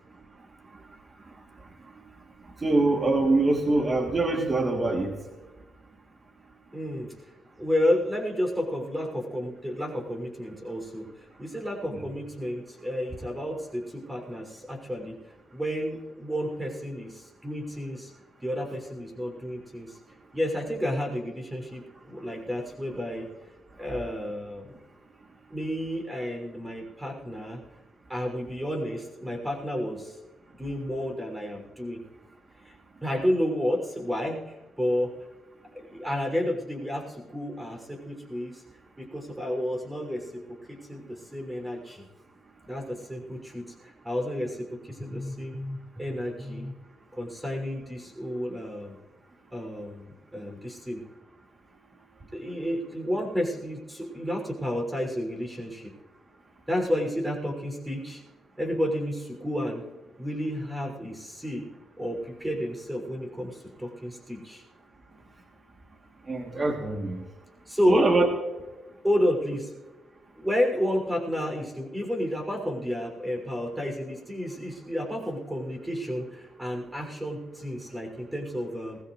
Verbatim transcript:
So uh, we also um, do you have anything to add about it? Hmm. Well, let me just talk of lack of com- the lack of commitment. Also, we see lack of Mm. commitment. Uh, it's about the two partners actually. When one person is doing things, the other person is not doing things. Yes, I think I had a relationship like that whereby uh, me and my partner, I will be honest, my partner was doing more than I am doing. I don't know what, why, but and at the end of the day, we have to go our separate ways because of I was not reciprocating the same energy. That's the simple truth. I wasn't reciprocating the same energy concerning this whole um, um, um, this thing. The- the One person, you to- you have to prioritize your relationship. That's why you see that talking stage. Everybody needs to go and really have a say or prepare themselves when it comes to talking stage. Mm, that's very nice. So what So about hold on, please. When one partner is the, even if, apart from their uh, prioritizing, it's still is, is apart from communication and action things like in terms of um,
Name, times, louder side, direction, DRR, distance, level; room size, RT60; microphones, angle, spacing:
voice 1, 2.6-5.1 11.9-12.1 66.3-67.2 67.9-68.3, right 2 dB, 35° right, 1 dB, 2.9 m, -24 dB
voice 2, 6.7-7.1 7.6-11.1 11.4-15.1 15.5-18.1 18.4-20.0 20.3-23.3 23.8-24.7 25.5-27.6 28.1-30.1 30.6-32.0 32.6-32.7 33.0-35.1 35.7-38.6 39.0-42.0 42.6-46.7 47.2-49.0 49.5-51.0 52.3-55.9 56.7-58.2 58.6-59.8 60.2-61.6 62.0-64.6 67.7-68.0 69.0-69.7 70.4-79.0, equal, 10° right, 2 dB, 6.2 m, -31 dB
21.0 x 15.5 x 3.3 m, 1.1 s
cardioid pair, 65°, 0 cm